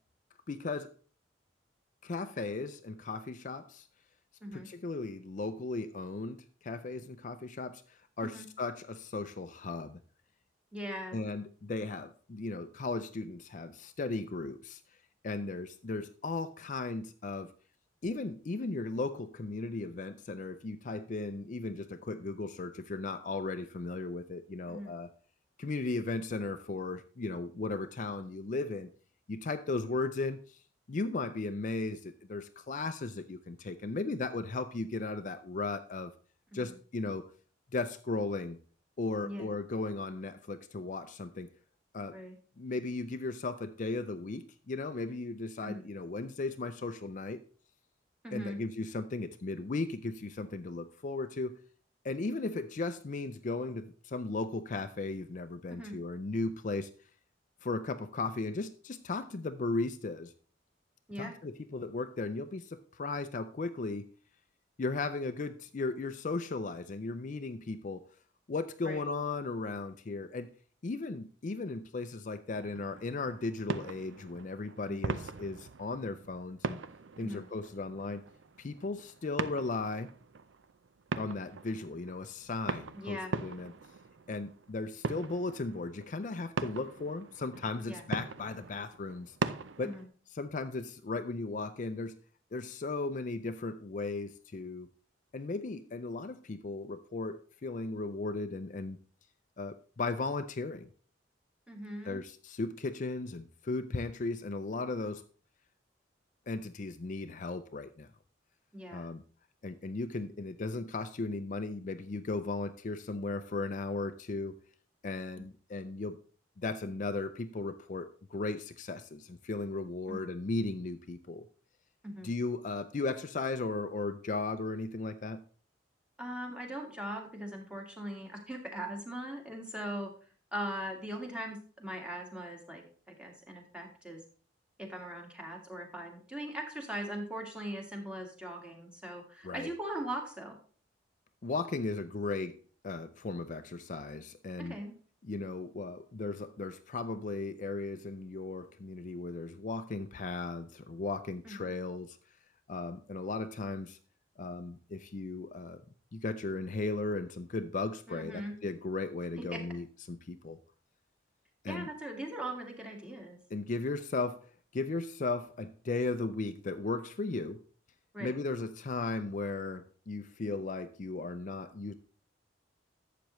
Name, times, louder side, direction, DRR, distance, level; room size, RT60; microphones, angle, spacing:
voice 1, 0.5-0.9 2.0-3.9 4.5-6.4 6.6-10.0 11.1-14.8 15.2-17.5 18.0-25.1 25.6-28.9 29.3-30.6 30.9-36.1 36.5-37.3 37.7-38.6 39.0-41.5 41.9-42.2 42.6-47.4 48.3-51.6 52.0-56.9 57.6-60.3 61.2-64.1 64.8-68.1 68.5-70.5 70.8-76.8 77.2-78.2 78.6-80.1 81.2-83.7 84.3-89.4 89.8-90.0 90.3-92.2 92.5-94.9 95.3-99.0 99.6-100.9 102.1-105.2 106.5-108.1 108.9-109.2 109.6-114.6 115.0-116.2 116.6-121.5 122.2-125.4 139.4-139.7 141.4-142.6 142.8-144.8 145.2-152.2 152.7-154.0 154.4-155.8 156.1-160.6 161.6-161.9 163.5-167.6 168.2-171.9, left 3 dB, 45° left, 10 dB, 0.4 m, -36 dB
voice 2, 10.7-11.2 24.7-24.9 36.5-36.7 39.2-39.5 42.1-42.4 45.6-45.8 48.2-48.6 55.7-56.0 61.1-61.3 68.8-69.0 74.9-75.2 77.2-77.4 82.9-83.3 87.9-88.0 89.8-90.0 101.7-102.2 108.7-109.1 120.1-120.2 122.0-122.3 126.2-130.1 130.5-134.2 134.8-140.6 144.6-144.9 151.4-151.7 158.1-158.5 159.4-159.6 161.7-163.4 168.1-168.4, equal, 5° right, 2 dB, 1.8 m, -40 dB
sound 1, 72.5-90.1, right 4 dB, 85° right, 0.6 m, -41 dB
11.5 x 7.6 x 3.1 m, 0.41 s
head